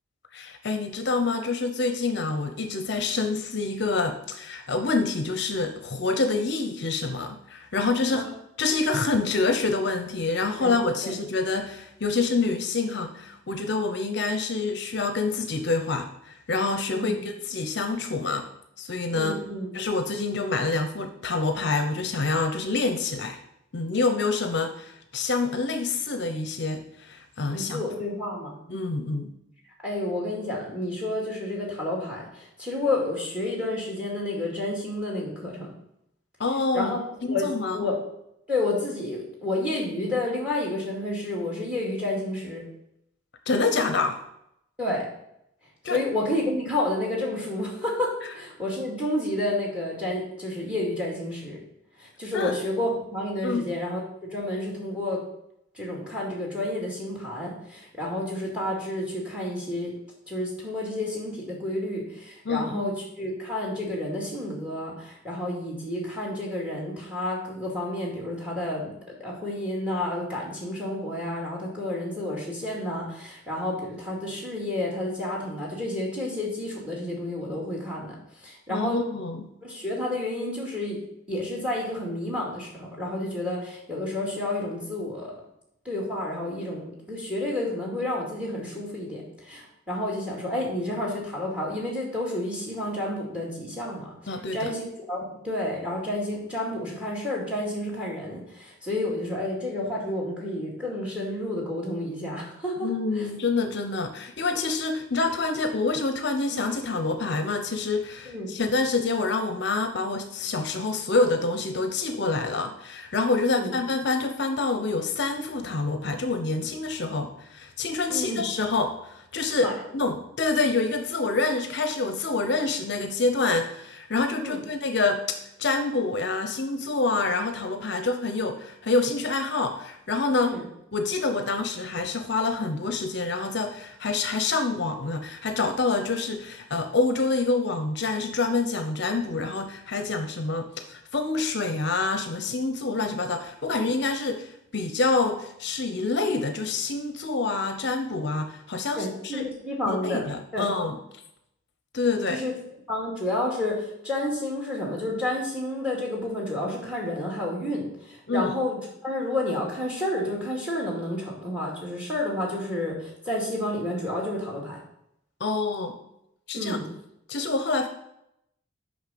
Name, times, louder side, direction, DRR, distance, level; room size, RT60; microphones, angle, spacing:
voice 1, 0.3-8.3 8.6-18.5 18.8-19.3 19.7-23.4 23.7-27.8 28.7-29.3 36.4-37.8 43.5-44.2 45.8-46.0 52.3-52.5 53.4-53.7 62.5-62.9 78.7-79.5 94.3-94.7 102.8-130.5 130.9-149.4 149.9-151.0 151.9-152.4 158.3-158.5 165.4-166.0 166.5-166.8 167.3-167.9, left 3 dB, 55° left, 7 dB, 0.7 m, -27 dB
voice 2, 19.1-19.7 27.5-28.6 29.8-35.7 36.7-37.0 37.3-38.0 38.5-42.6 44.8-45.1 45.8-51.6 52.0-55.2 55.7-59.9 60.3-78.1 78.4-79.0 79.6-81.0 81.3-85.3 85.8-94.1 94.5-102.9 103.2-103.3 108.3-108.5 113.4-113.7 118.1-118.4 119.6-119.7 124.4-124.6 130.4-130.6 143.7-143.8 149.0-150.2 150.5-150.7 152.3-152.5 152.9-164.8 166.6-166.9, left 1 dB, 5° right, -2 dB, 2.3 m, -30 dB
6.5 x 5.4 x 6.7 m, 0.79 s
head